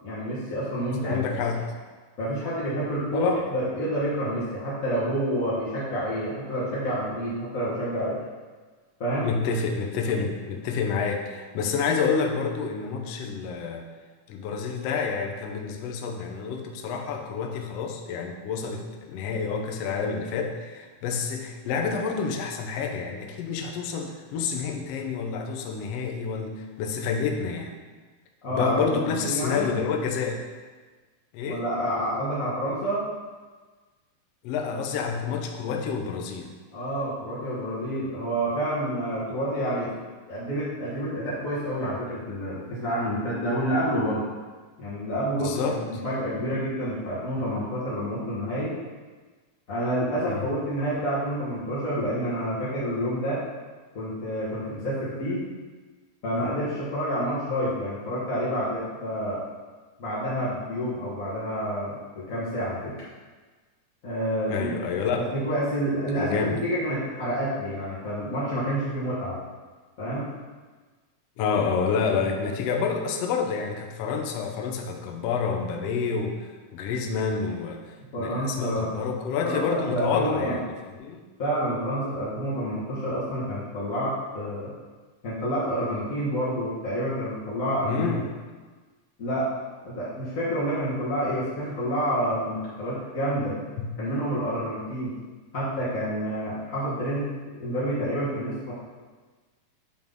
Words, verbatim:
يعني ميسي أصلًا ممتع، عندك حق. ما فيش حد بيحب الكورة طبعًا. يقدر يقدر يكره ميسي، حتى لو هو بيشجع إيه، حتى لو بيشجع مدريد، حتى لو بيشجع إيه، فاهم؟ متفق متفق متفق معاك. بس انا عايز اقول لك برضو ان ماتش ال- البرازيل ده يعني كان بالنسبه لي صدمه. يعني انا قلت بصراحه كرواتيا خلاص يعني وصلت نهائي اه كاس العالم اللي فات، بس لعبتها برضو مش احسن حاجه. يعني اكيد مش هتوصل نص نهائي تاني ولا هتوصل نهائي ولا، بس فاجئتنا يعني. ب- آه، برضو بنفس السيناريو أرجنتينا ضربات جزاء. والّا ايه؟ ع قصدك على فرنسا؟ لا قصدي على ماتش كرواتيا والبرازيل. آه، كرواتيا والبرازيل، هو فعلًا كرواتيا يعني قدّمت قدّمت أداء كويس أوي على فكرة في ال في كأس العالم اللي فات ده واللي قبله برضه، يعني اللي قبله برضه كانت بالظبط. مفاجأة كبيرة جدًا في ألفين وتمنتاشر لمّا وصلوا النهائي. أنا للأسف مم. فوّتّ النهائي بتاع ألفين وتمنتاشر لإن أنا فاكر اليوم ده كنت كنت مسافر فيه، فما قدرتش أتفرّج على الماتش لايف، يعني اتفرّجت عليه بعد بعدها بيوم أو بعدها بكام ساعة كده. آه، ايوه ايوه بس لا بس كان للأسف جامد. النتيجة كانت اتحرقت لي يعني، فالماتش ما كانش فيه متعة، فاهم؟ اه اه لا لا النتيجة برضه، اصل برضه يعني كانت فرنسا فرنسا كانت جبارة، ومبابي و- وجريزمان واسماء فرنسا جبارة، وكرواتيا فرنسا برضه في متواضعة ألفين و يعني فاهمني. فعلا فرنسا في ألفين وتمنتاشر أصلا كانت طلعت كانت طلعت الأرجنتين برضو تقريبا، كانت مطلعة ألمانيا. امم. لا، ده- مش فاكر والله كانت مطلعة إيه، بس كانت مطلعة منتخبات جامدة، كان منهم الأرجنتين. حتى كان حصل ترند امبابي تقريبا كان لسه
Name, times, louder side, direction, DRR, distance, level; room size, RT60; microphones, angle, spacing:
voice 1, 0.0-1.3 2.2-8.2 9.0-9.3 28.4-29.7 31.4-33.0 36.7-39.9 40.3-44.2 44.8-48.7 49.7-53.4 53.9-55.4 56.2-59.4 60.0-62.9 64.0-64.7 65.1-69.4 70.0-70.3 78.1-78.9 79.4-80.5 81.4-84.7 85.2-88.3 89.2-89.5 89.8-93.5 94.0-95.1 95.5-97.3 97.6-98.7, equal, 60° left, -9 dB, 0.8 m, -28 dB
voice 2, 1.0-1.7 3.1-3.4 9.2-13.9 14.3-27.8 28.5-30.4 31.3-31.6 34.4-36.5 39.3-39.4 45.4-45.8 50.3-50.4 64.5-65.2 66.2-66.6 71.4-76.4 76.7-80.6 81.0-81.2 87.8-88.2 93.8-93.9, left 5 dB, 75° left, 2 dB, 1.5 m, -28 dB
7.6 x 3.5 x 5.3 m, 1.4 s
omnidirectional pair, 3.6 m